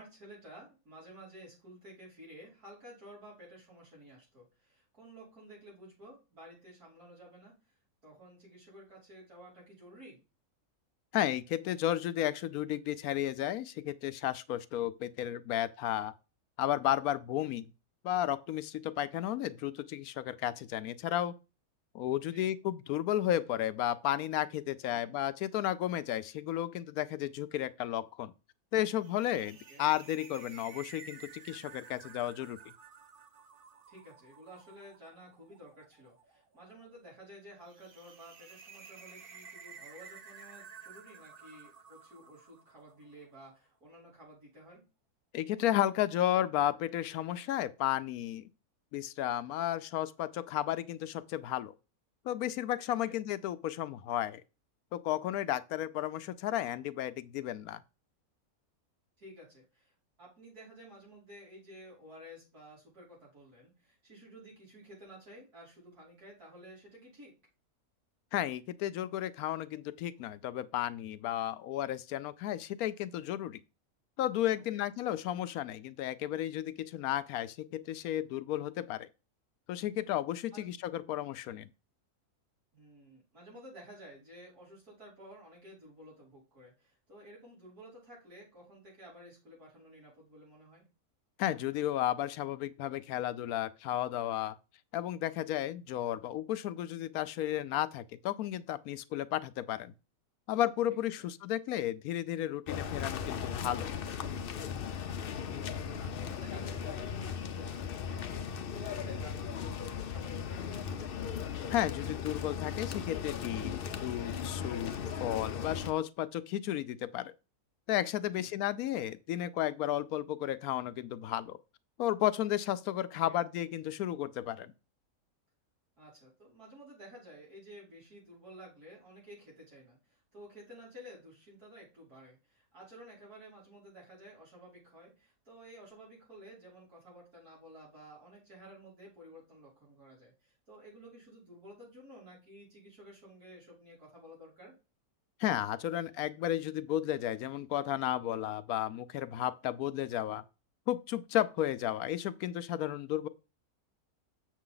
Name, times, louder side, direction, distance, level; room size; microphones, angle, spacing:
voice 1, 0.0-7.8 8.0-10.2 22.3-22.5 24.9-25.1 29.7-29.9 33.9-44.8 52.9-53.2 59.2-67.3 74.5-74.8 80.5-80.7 82.7-90.8 101.2-101.3 105.2-111.1 118.3-118.5 123.2-123.4 126.0-144.7, equal, 80° right, 5.9 m, -53 dB
voice 2, 11.1-16.1 16.6-17.7 18.0-21.3 21.9-28.3 28.7-32.7 45.3-48.4 48.9-51.7 52.2-54.4 54.9-57.8 68.3-73.6 74.2-79.1 79.7-81.7 91.4-94.6 94.9-99.9 100.5-104.0 111.7-114.9 115.2-117.3 117.9-121.6 122.0-124.7 145.4-150.4 150.9-153.3, left 12 dB, 75° left, 1.0 m, -33 dB
sound 1, 28.9-43.2, right 6 dB, 45° right, 0.8 m, -53 dB
sound 2, 102.7-115.9, left 7 dB, 55° left, 0.6 m, -37 dB
7.2 x 6.6 x 3.9 m
omnidirectional pair, 1.6 m